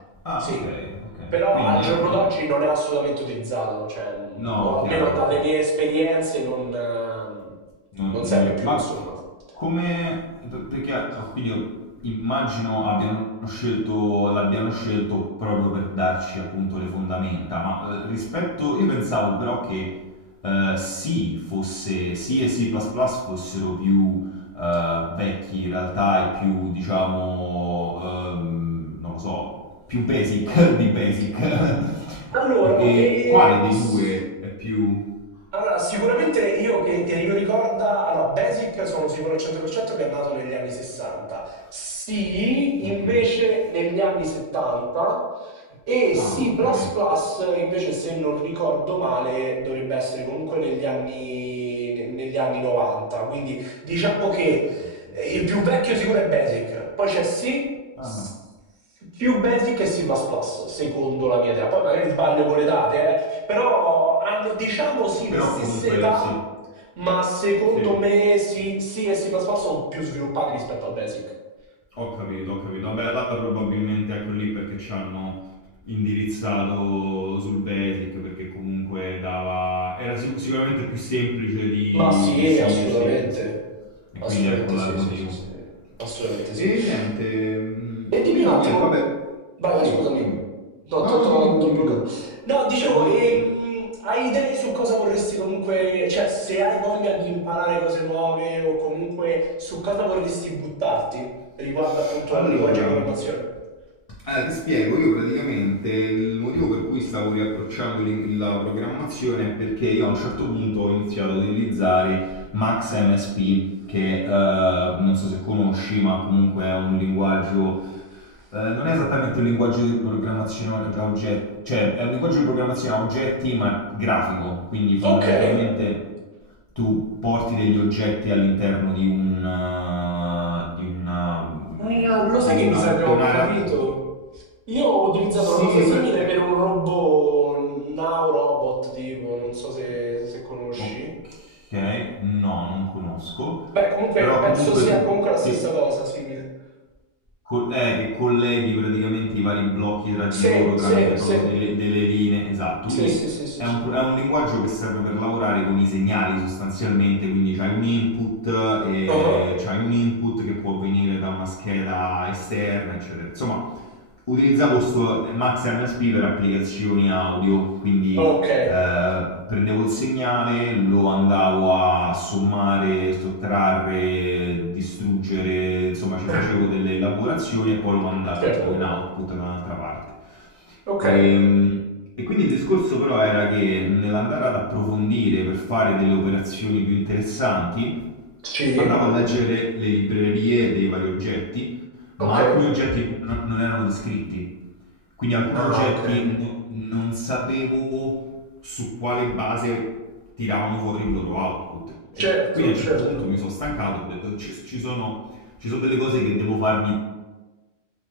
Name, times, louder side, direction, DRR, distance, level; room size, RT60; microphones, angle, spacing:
voice 1, 0.2-2.2 4.4-5.2 7.9-9.0 9.5-11.7 12.0-19.9 20.4-29.5 29.9-32.3 32.6-35.0 42.8-43.2 46.1-46.9 58.0-58.3 65.3-66.3 67.7-67.9 71.9-75.3 75.8-83.1 84.1-85.4 86.1-89.0 89.8-90.4 91.0-92.0 92.9-93.1 102.0-103.1 104.2-125.9 126.8-133.5 135.4-136.3 140.7-140.9 141.3-143.6 144.2-145.0 145.4-145.6 147.5-153.1 153.6-163.9 164.3-168.2 168.7-180.0 180.2-181.8 182.2-188.1 188.8-191.7 192.2-194.5 195.2-198.2 198.6-199.9 200.4-201.8 202.1-202.2 202.6-205.2 205.6-206.9, left 1 dB, 70° left, -5 dB, 0.3 m, -23 dB
voice 2, 1.3-7.5 8.1-9.0 32.3-33.5 35.5-57.6 58.0-58.2 59.2-66.3 67.0-71.2 81.9-83.6 84.2-85.6 86.0-87.0 88.1-88.8 89.6-90.2 90.9-101.3 101.6-103.4 125.0-125.6 131.8-134.0 134.7-141.1 143.7-146.4 150.3-151.4 152.9-153.7 159.1-159.4 168.1-168.7 176.3-176.5 178.4-178.7 180.9-181.2 188.4-188.9 192.2-192.6 195.5-196.2 202.2-203.2, right 2 dB, 90° right, -2 dB, 1.1 m, -22 dB
3.1 x 2.1 x 3.0 m, 1.2 s
omnidirectional pair, 1.2 m